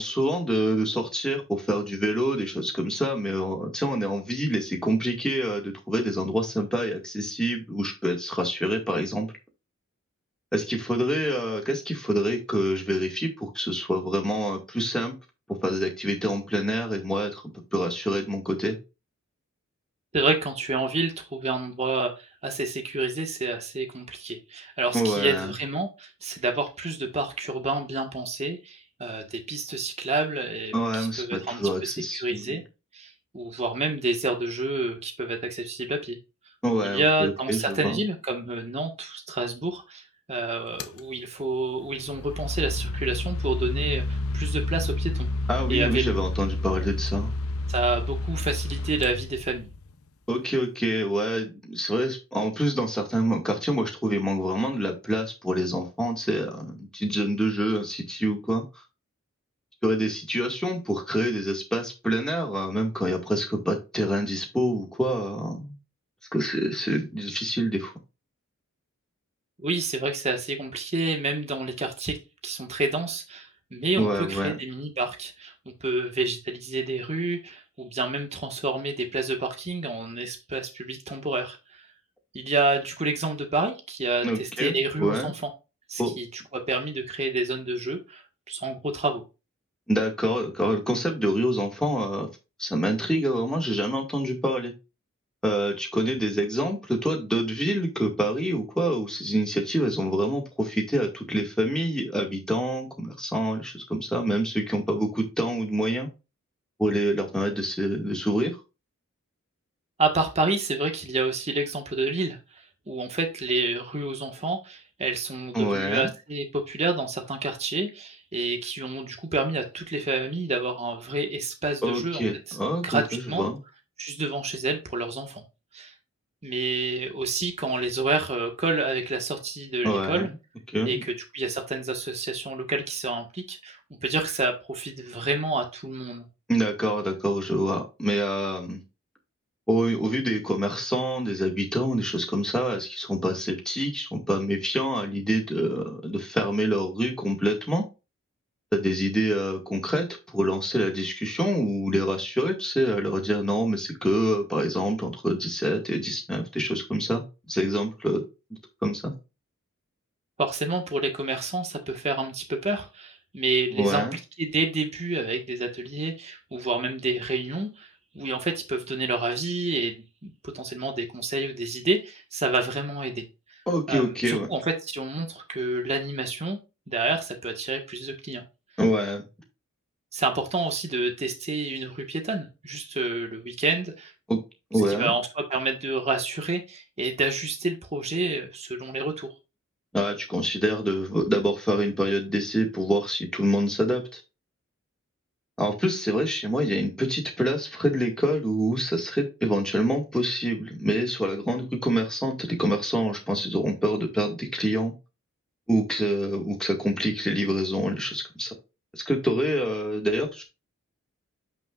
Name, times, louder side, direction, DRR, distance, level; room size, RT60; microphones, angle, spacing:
voice 1, 0.0-9.3 10.5-15.1 15.6-17.4 17.7-18.8 24.9-25.5 30.7-32.6 36.6-38.0 45.5-47.3 50.3-58.6 59.8-65.8 66.3-67.9 74.0-74.6 84.2-85.4 86.0-86.1 89.9-92.3 92.6-94.7 95.4-106.1 106.8-108.5 115.5-116.1 121.8-123.6 129.8-130.3 130.7-131.0 136.5-138.8 139.7-147.8 148.7-158.2 158.8-159.1 163.7-164.2 173.7-174.5 178.8-179.2 184.3-184.4 184.7-185.1 189.9-194.2 195.6-204.9 205.7-208.5 208.9-210.4, equal, 5° left, 1 dB, 2.1 m, -26 dB
voice 2, 20.1-32.6 32.9-36.2 36.8-40.0 40.3-45.3 45.7-46.1 47.7-49.7 69.6-72.2 72.4-75.5 75.8-81.8 82.3-85.5 85.9-88.2 88.5-89.2 110.0-112.4 112.9-122.6 122.8-123.0 123.3-123.4 124.0-125.4 125.7-125.9 126.4-130.3 130.8-136.3 160.4-167.9 168.1-173.2 173.9-176.6 176.9-178.4 180.1-184.1 184.9-189.3, right 2 dB, 30° right, 4 dB, 1.7 m, -29 dB
sound 1, 40.8-41.0 41.9-49.9, left 2 dB, 90° left, 0.8 m, -29 dB
9.0 x 6.0 x 2.5 m, 0.27 s
head